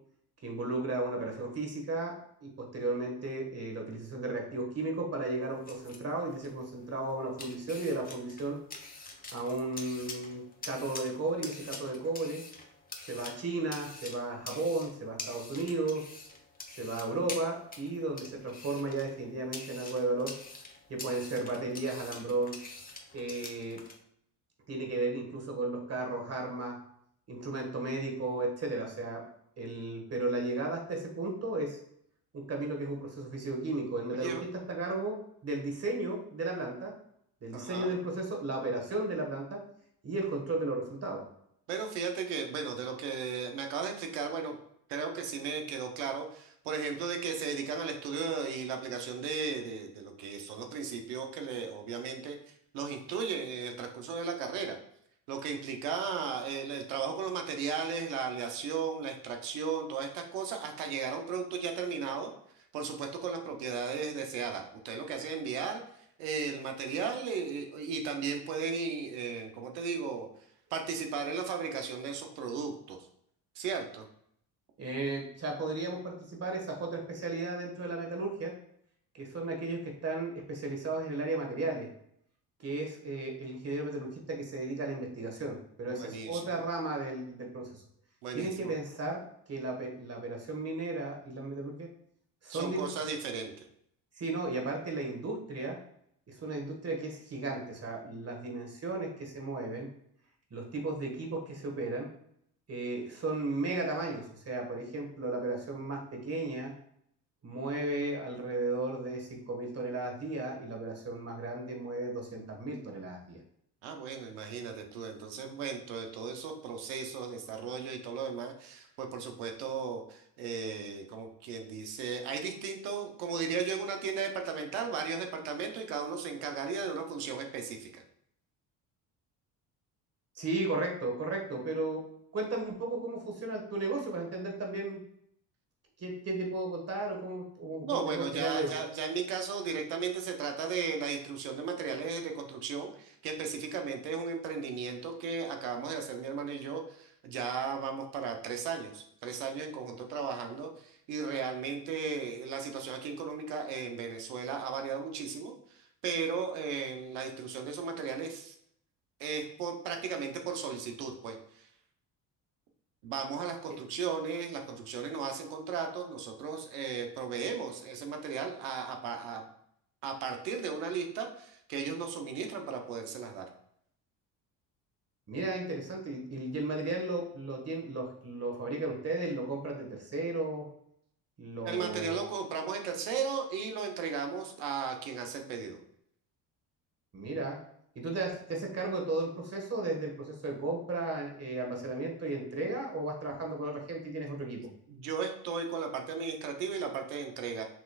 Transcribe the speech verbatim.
que involucra una operación física y posteriormente eh, la utilización de reactivos químicos para llegar a un concentrado, y de ese concentrado a una fundición, y de la fundición a un cátodo de cobre, y ese cátodo de cobre se va a China, se va a Japón, se va a Estados Unidos, se va a Europa, y donde se transforma ya definitivamente en algo de valor, que pueden ser baterías, alambrón, eh, tiene que ver incluso con los carros, armas, instrumento médico, etcétera. O sea, el, pero la llegada hasta ese punto es un camino que es un proceso físico-químico. El metalurgista está a cargo del diseño de la planta, del diseño Ajá. del proceso, la operación de la planta y el control de los resultados. Pero fíjate que, bueno, de lo que me acabas de explicar, bueno, creo que sí me quedó claro, por ejemplo, de que se dedican al estudio y la aplicación de, de, de lo que son los principios que le, obviamente los instruyen en el transcurso de la carrera. Lo que implica el, el trabajo con los materiales, la aleación, la extracción, todas estas cosas, hasta llegar a un producto ya terminado, por supuesto con las propiedades deseadas. Ustedes lo que hacen es enviar el material y, y también pueden, eh, ¿cómo te digo?, participar en la fabricación de esos productos, ¿cierto? Eh, ya podríamos participar, esa es otra especialidad dentro de la metalurgia, que son aquellos que están especializados en el área de materiales, que es eh, el ingeniero metalurgista que se dedica a la investigación, pero esa Buenísimo. es otra rama del, del proceso. Buenísimo. Tienen que pensar que la, la operación minera y la metalurgia son, son cosas diferentes. Sí, no, y aparte la industria es una industria que es gigante, o sea, las dimensiones que se mueven, los tipos de equipos que se operan, eh, son mega tamaños. O sea, por ejemplo, la operación más pequeña mueve alrededor de cinco mil toneladas día y la operación más grande mueve doscientas mil toneladas día. Ah, bueno, imagínate tú. Entonces, bueno, de todos esos procesos, desarrollo y todo lo demás, pues por supuesto, eh, como quien dice, hay distintos, como diría yo en una tienda departamental, varios departamentos y cada uno se encargaría de una función específica. Sí, correcto, correcto, pero cuéntame un poco cómo funciona tu negocio para entender también qué, qué te puedo contar o cómo... O, no, bueno, ya, ya, ya en mi caso directamente se trata de la distribución de materiales de construcción, que específicamente es un emprendimiento que acabamos de hacer mi hermano y yo, ya vamos para tres años, tres años en conjunto trabajando, y realmente la situación aquí económica en Venezuela ha variado muchísimo, pero eh, la distribución de esos materiales es por, prácticamente por solicitud, pues. Vamos a las construcciones, las construcciones nos hacen contratos, nosotros eh, proveemos ese material a, a, a, a partir de una lista que ellos nos suministran para podérselas dar. Mira, interesante. ¿Y, y el material lo, lo, lo, lo fabrican ustedes? ¿Lo compran de tercero? Lo... El material lo compramos de tercero y lo entregamos a quien hace el pedido. Mira. ¿Y tú te, te haces cargo de todo el proceso, desde el proceso de compra, eh, almacenamiento y entrega, o vas trabajando con otra gente y tienes otro equipo? Yo estoy con la parte administrativa y la parte de entrega.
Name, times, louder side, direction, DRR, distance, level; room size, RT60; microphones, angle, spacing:
voice 1, 0.4-2.1 2.4-8.6 9.3-12.4 13.0-16.0 16.7-20.3 20.9-22.6 23.1-23.8 24.7-26.8 27.3-29.2 29.6-31.8 32.3-35.2 35.4-36.9 37.4-39.6 40.0-41.2 74.8-78.5 79.1-81.9 82.6-87.8 88.3-89.2 89.5-91.9 92.4-92.9 94.2-95.8 96.3-99.9 100.5-102.1 102.7-106.7 107.4-113.4 130.3-132.0 132.3-135.0 136.0-138.7 175.3-180.7 181.4-182.2 187.1-187.6 187.9-194.6, right 2 dB, 35° right, 2 dB, 1.5 m, -34 dB
sound 1, 5.4-24.0, left 3 dB, 20° left, 0.9 m, -46 dB
voice 2, 34.1-34.4 37.5-37.9 41.7-44.6 44.9-54.8 55.3-62.3 62.7-65.8 66.2-70.3 70.7-73.0 73.5-74.0 85.9-86.6 88.2-88.7 92.5-93.5 113.8-128.0 137.8-158.5 159.2-161.7 163.0-169.4 170.0-173.5 181.6-185.8 194.3-194.4 194.9-197.6, right 6 dB, 80° right, 4 dB, 0.8 m, -36 dB
6.0 x 3.1 x 2.3 m, 0.69 s
supercardioid pair, 70°, 42 cm